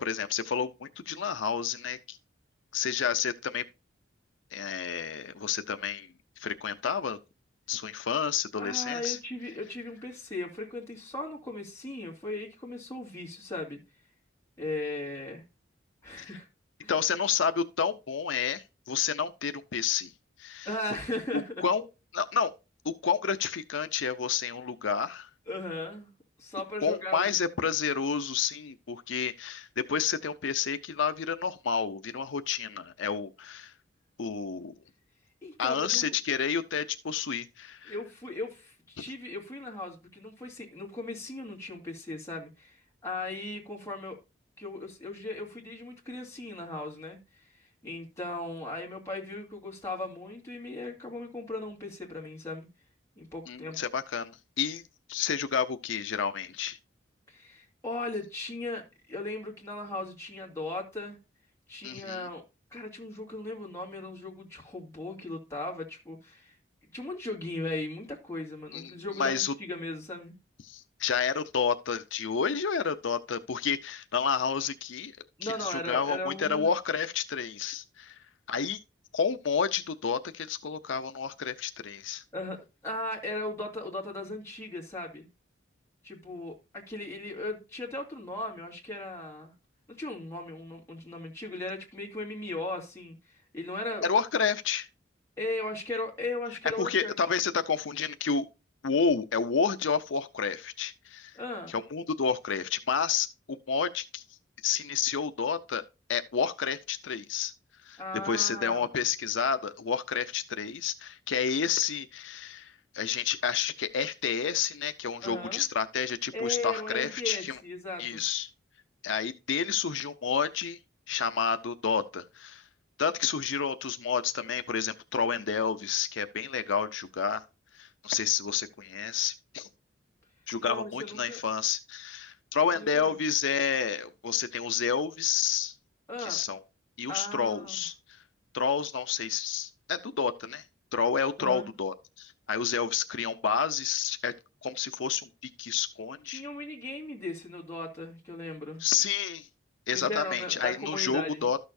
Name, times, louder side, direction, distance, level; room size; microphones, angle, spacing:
voice 1, 0.0-2.2 2.7-3.6 4.5-7.2 7.7-9.2 16.2-16.3 16.9-20.1 20.4-20.7 21.3-21.9 22.1-22.5 22.8-25.3 26.8-33.7 34.2-34.7 35.6-37.9 53.5-54.3 54.6-54.8 55.1-56.8 61.8-62.3 68.7-69.5 70.6-75.2 75.4-78.2 78.5-78.8 79.1-82.2 94.0-94.9 96.8-98.5 98.8-101.3 101.7-104.2 104.6-105.8 106.1-107.5 107.8-117.6 118.0-118.5 119.0-120.8 121.1-122.6 123.0-127.4 127.7-129.7 130.5-135.7 136.2-136.6 137.0-137.9 138.5-140.6 140.9-144.3 144.6-145.3 145.6-146.4 148.8-149.5 149.9-151.6, left 7 dB, 80° left, 0.6 m, -30 dB
voice 2, 8.6-13.8 14.6-15.4 16.0-16.5 16.8-16.9 20.6-21.6 25.5-26.1 26.4-27.3 35.4-36.1 37.8-44.2 44.6-52.7 53.2-53.8 57.3-61.2 61.7-62.4 62.7-66.5 66.9-70.3 75.4-76.7 82.3-85.3 86.0-89.5 89.9-94.0 95.4-97.1 101.3-101.8 108.0-108.9 115.2-115.6 116.3-118.2 130.7-131.4 132.8-133.2 136.1-136.4 137.1-137.8 141.4-141.7 146.2-148.8 149.9-151.4, left 2 dB, 15° left, 2.6 m, -37 dB
12.5 x 6.7 x 2.6 m
head